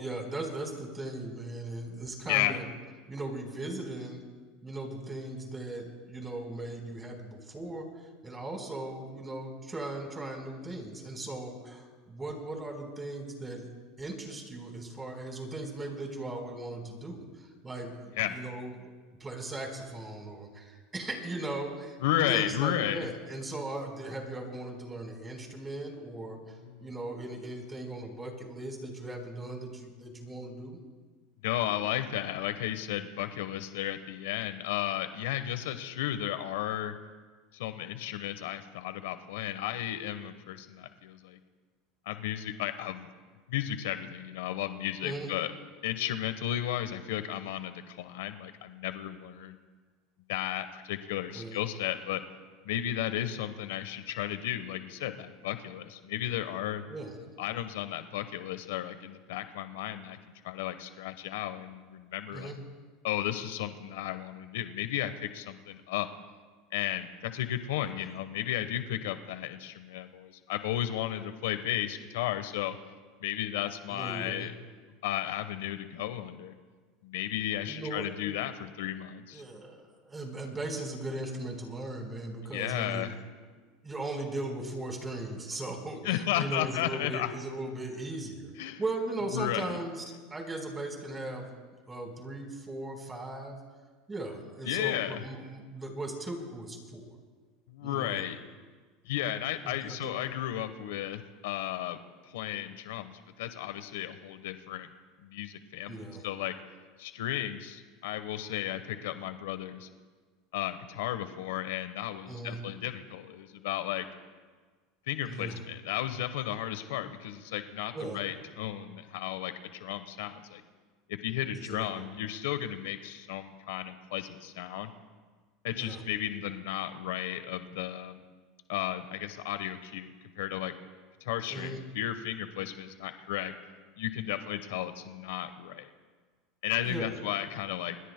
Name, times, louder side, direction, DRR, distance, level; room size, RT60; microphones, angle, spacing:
voice 1, 0.0-2.6 3.1-4.2 4.6-13.7 14.0-18.9 19.2-22.0 22.3-26.4 26.8-30.8 45.0-45.3 51.3-51.6 56.9-57.1 62.3-62.6 68.0-68.1 73.9-74.5 77.6-78.1 79.3-79.8 80.0-83.1 83.8-90.0 90.3-91.5 91.9-93.6 94.1-97.1 97.8-98.2 99.6-100.1 105.9-106.2 112.3-112.6 115.2-115.6 117.9-118.2 121.6-121.9 125.8-126.0 131.5-131.8 136.8-137.1, right 2 dB, 15° right, 2 dB, 4.2 m, -38 dB
voice 2, 22.0-23.1 26.5-26.9 31.4-37.0 37.5-41.4 42.1-43.1 43.5-45.5 45.8-49.6 50.3-52.2 52.6-56.8 57.4-60.2 60.4-62.5 63.0-66.1 66.7-72.8 73.2-74.5 75.0-76.6 77.0-79.4 82.4-83.2 86.0-87.3 88.6-88.8 89.3-89.8 94.6-95.2 97.7-98.4 99.0-102.0 102.2-104.9 105.2-106.5 107.0-109.9 110.5-114.1 115.1-120.6 121.1-124.9 125.6-128.2 128.7-130.7 131.2-133.5 134.0-135.9 136.6-138.0, left 12 dB, 85° left, 10 dB, 1.0 m, -34 dB
27.5 x 21.5 x 2.2 m, 1.4 s
supercardioid pair, 115°, 0 cm